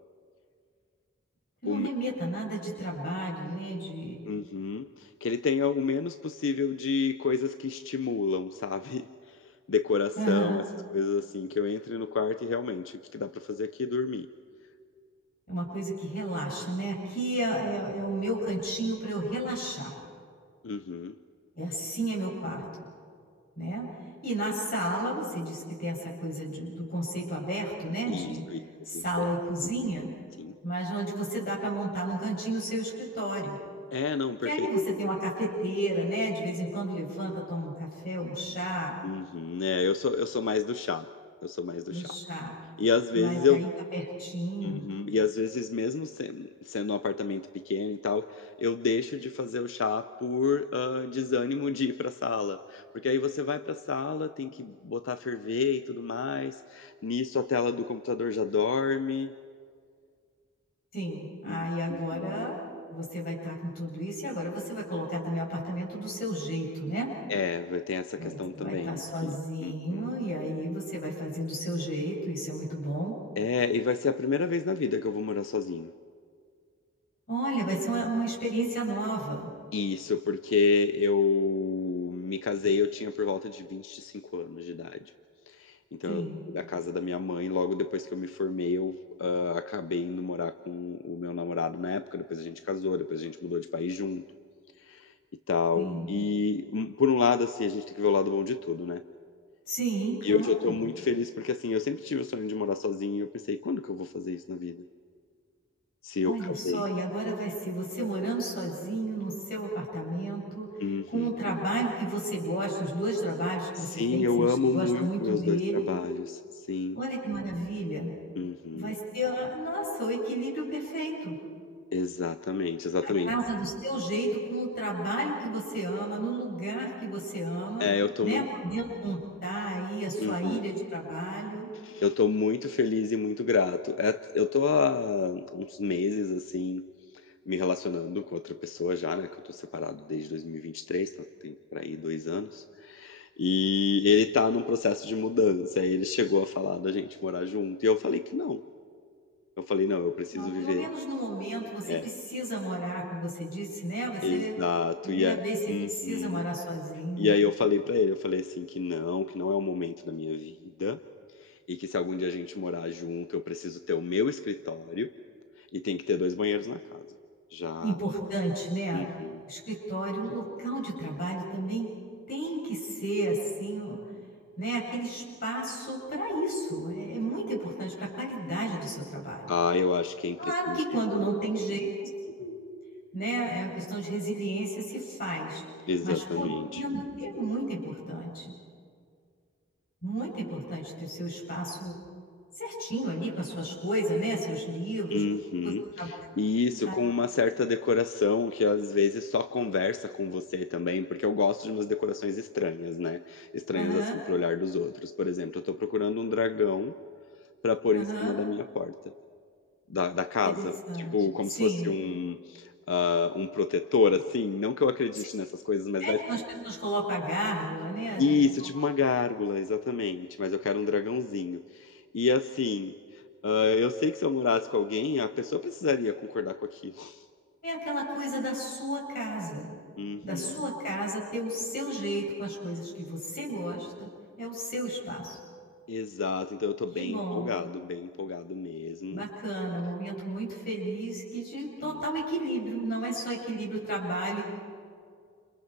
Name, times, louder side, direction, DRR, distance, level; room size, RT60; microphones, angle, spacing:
voice 1, 1.6-4.2 10.2-10.6 15.5-19.9 21.6-22.6 23.6-23.9 24.2-28.4 28.8-30.1 30.6-33.6 34.4-39.0 41.9-42.5 43.1-44.8 60.9-62.6 62.9-67.1 68.2-73.2 77.3-79.5 86.0-86.4 95.7-96.1 99.7-100.7 106.2-110.7 111.1-115.8 116.9-118.1 118.7-121.4 123.0-127.9 128.2-131.7 150.3-154.6 155.0-157.3 167.8-169.1 169.5-172.0 172.3-174.0 174.6-179.5 180.4-182.1 182.4-182.6 183.1-185.6 186.0-188.5 190.0-192.0 192.6-195.2 195.6-196.1 196.7-197.0 203.7-204.2 207.9-208.3 210.4-211.1 211.6-211.9 216.0-218.4 227.6-229.7 230.2-234.1 234.4-235.4 237.0-237.5 239.1-244.4, right 1 dB, 45° left, -2 dB, 7.5 m, -32 dB
voice 2, 4.3-14.3 20.6-21.2 28.1-28.6 28.9-29.2 30.4-30.6 33.9-34.7 39.0-41.1 41.4-42.2 42.8-43.7 44.6-59.4 61.5-62.4 67.3-70.1 73.4-75.9 79.7-85.1 85.5-86.2 86.5-94.2 94.8-95.1 95.5-99.0 100.2-104.8 106.0-106.8 110.8-111.3 113.8-117.0 118.4-118.9 121.9-123.3 127.8-128.5 130.2-130.6 131.7-136.9 137.2-148.6 149.6-150.9 151.8-152.1 154.2-156.4 157.2-161.0 161.4-165.1 165.6-167.1 167.5-168.0 168.9-169.4 179.5-180.8 181.1-181.2 185.7-186.8 195.1-207.0 207.6-209.1 209.9-216.2 218.1-227.2 230.0-230.6 235.9-239.3 241.8-242.0, left 5 dB, 85° left, 12 dB, 0.6 m, -29 dB
30.0 x 29.0 x 4.6 m, 2.1 s
head